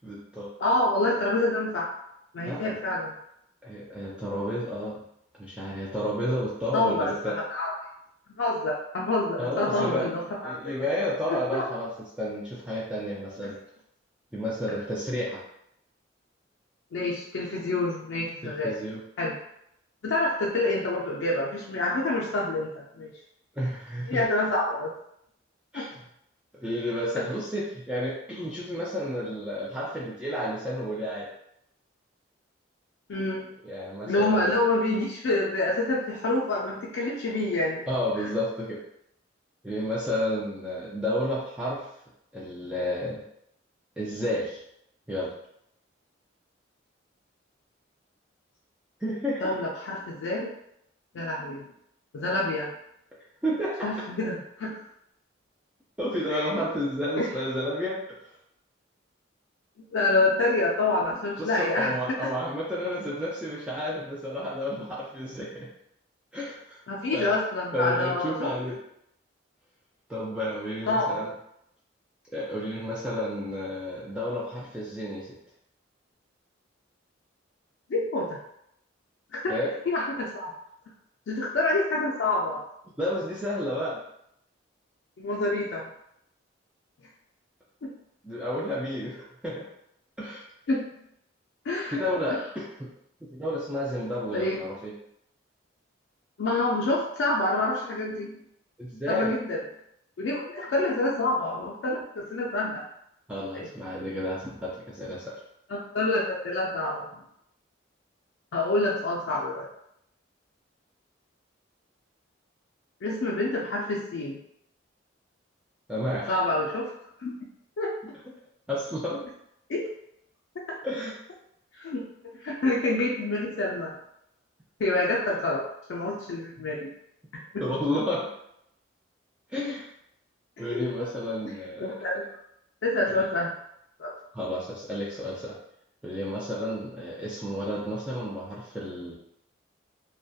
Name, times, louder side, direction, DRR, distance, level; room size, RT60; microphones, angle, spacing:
voice 1, 0.0-0.5 2.5-2.8 3.6-5.0 5.4-7.4 9.4-10.1 10.4-11.9 12.2-13.6 14.3-15.4 18.4-19.0 23.5-24.2 25.7-26.0 26.5-31.3 33.6-34.5 37.9-38.8 39.6-41.9 42.3-43.2 44.0-44.6 45.1-45.3 49.0-49.4 53.4-53.9 56.0-58.0 61.4-65.7 66.3-66.8 67.1-67.4 67.7-68.8 70.1-71.3 72.3-75.4 79.5-79.7 83.0-84.0 88.2-89.7 90.2-90.5 91.9-92.9 93.3-94.9 98.8-99.3 103.3-105.2 115.9-116.4 118.7-119.2 120.8-121.1 127.6-128.3 129.5-129.9 130.6-131.9 133.1-133.3 134.3-135.5 136.0-139.2, left 1 dB, 5° right, -7 dB, 0.3 m, -31 dB
voice 2, 0.6-1.9 2.3-3.1 6.7-7.1 7.5-7.7 8.4-10.7 11.3-11.6 13.4-13.5 16.9-18.7 19.2-19.4 20.0-23.1 24.1-24.9 25.7-25.8 27.2-27.3 33.1-33.5 34.1-37.8 49.4-50.5 51.1-51.7 52.1-52.7 53.8-54.8 56.3-56.6 57.2-57.3 59.9-62.3 66.9-68.5 70.9-71.3 77.9-78.4 79.4-79.6 79.9-80.5 81.3-82.6 85.2-85.9 87.8-87.9 90.7-90.9 91.6-92.0 94.3-94.6 96.4-98.4 99.1-99.6 100.2-102.8 103.5-103.7 105.7-107.1 108.5-109.7 113.0-114.4 116.3-116.9 117.2-117.4 117.8-117.9 119.7-119.9 121.8-122.0 122.4-124.0 124.8-125.6 125.9-126.9 130.7-130.8 131.8-132.2 132.8-133.5 134.0-134.1, left 2 dB, 65° left, -3 dB, 0.4 m, -27 dB
2.6 x 2.2 x 2.3 m, 0.76 s
head